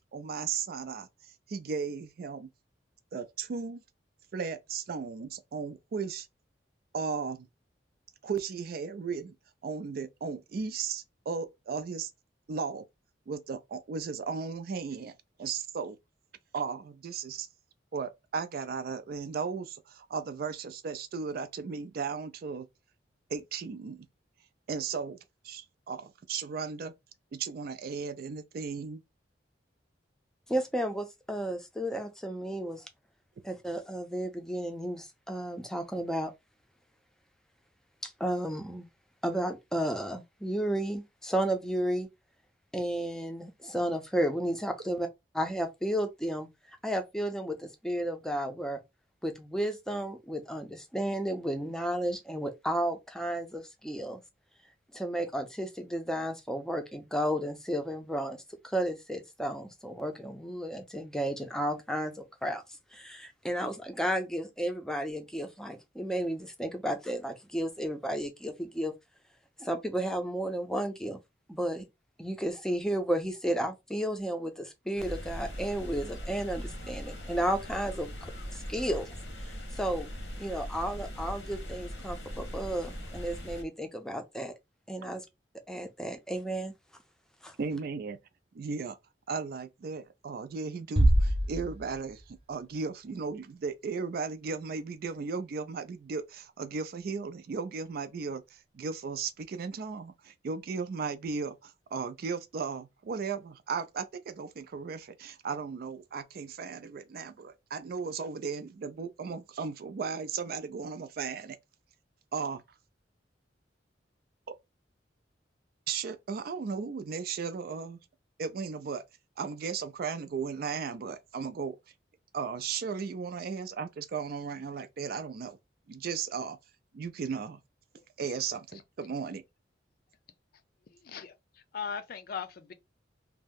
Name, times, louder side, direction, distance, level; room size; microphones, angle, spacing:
voice 1, 0.1-1.1 1.5-2.5 3.1-3.8 4.3-6.3 6.9-7.5 8.2-9.3 9.6-12.1 12.5-12.8 13.3-15.1 15.4-16.0 16.5-17.5 17.9-22.7 23.3-24.1 24.7-25.2 25.4-26.9 27.3-29.0 87.6-88.2 88.5-89.0 89.3-111.6 112.3-112.6 115.9-118.0 118.4-119.0 119.4-121.8 122.3-125.6 125.9-126.6 126.9-127.6 128.2-129.4, right 5 dB, 55° right, 0.4 m, -36 dB
voice 2, 30.5-32.8 33.4-36.3 38.0-38.9 39.2-42.1 42.7-45.1 45.3-46.5 46.8-48.8 49.2-54.2 54.9-62.6 62.9-68.9 69.6-71.2 71.5-71.8 72.2-78.1 78.5-79.1 79.7-80.1 80.4-84.5 84.9-85.2 85.7-86.7 87.4-87.5, right 1 dB, 5° left, 0.5 m, -33 dB
sound 1, 75.0-83.6, equal, 90° left, 1.0 m, -40 dB
Bass drum, 91.0-92.4, right 1 dB, 30° right, 0.8 m, -25 dB
voice 3, 131.7-132.7, left 6 dB, 55° left, 0.4 m, -37 dB
2.7 x 2.0 x 3.5 m
head